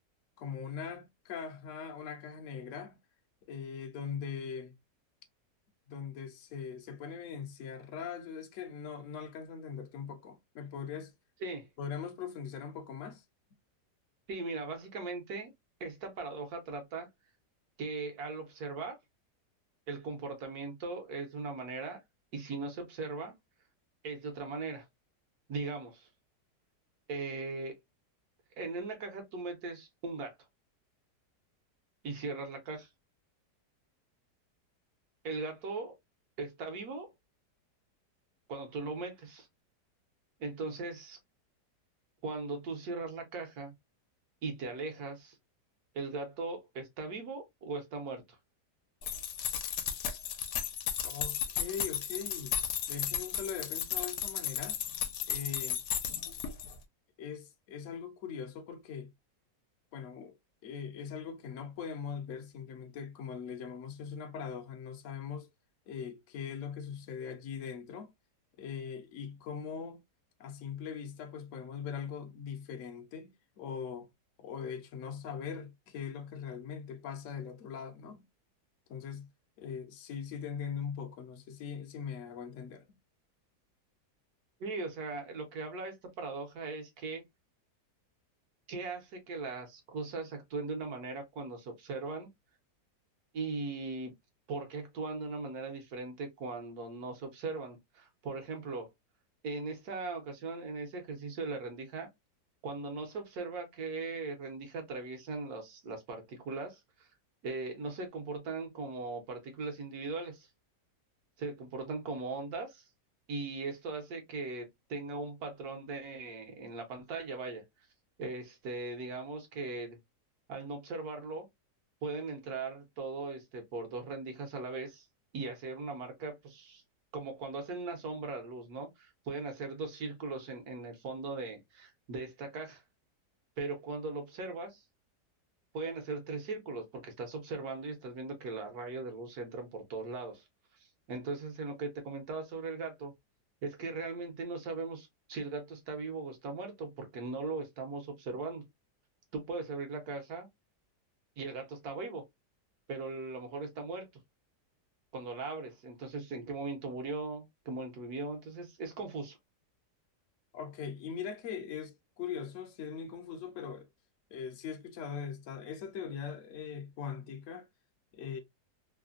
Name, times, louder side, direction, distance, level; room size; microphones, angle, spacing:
voice 1, 0.4-3.0 3.5-4.7 5.9-11.1 11.8-13.2 51.0-52.6 52.9-54.8 55.3-55.8 57.2-59.1 59.9-60.3 60.6-65.5 65.9-68.1 68.6-70.0 70.4-74.1 74.4-78.2 78.9-79.3 79.6-82.9 160.5-163.9 164.3-167.7 168.1-168.4, left 7 dB, 60° left, 0.9 m, -41 dB
voice 2, 14.3-15.5 15.8-17.1 17.8-18.9 19.9-22.0 22.3-23.3 24.0-24.8 25.5-26.1 27.1-27.7 28.6-30.4 32.0-32.9 35.2-35.9 36.4-37.1 38.5-39.5 40.4-41.2 42.2-43.7 44.4-45.4 45.9-48.2 84.6-87.2 88.7-92.3 93.3-94.1 94.5-98.9 99.4-102.1 102.6-107.1 107.4-110.5 111.4-112.9 113.3-117.6 118.2-120.0 120.5-121.4 122.0-125.0 125.3-126.8 127.1-132.8 133.6-134.8 135.7-140.4 141.1-143.1 143.6-148.7 149.3-150.5 151.4-152.2 152.9-154.1 155.1-159.4, right 3 dB, 65° right, 1.3 m, -39 dB
sound 1, 49.0-56.8, left 9 dB, 85° left, 1.2 m, -35 dB
3.3 x 2.1 x 2.4 m
omnidirectional pair, 1.8 m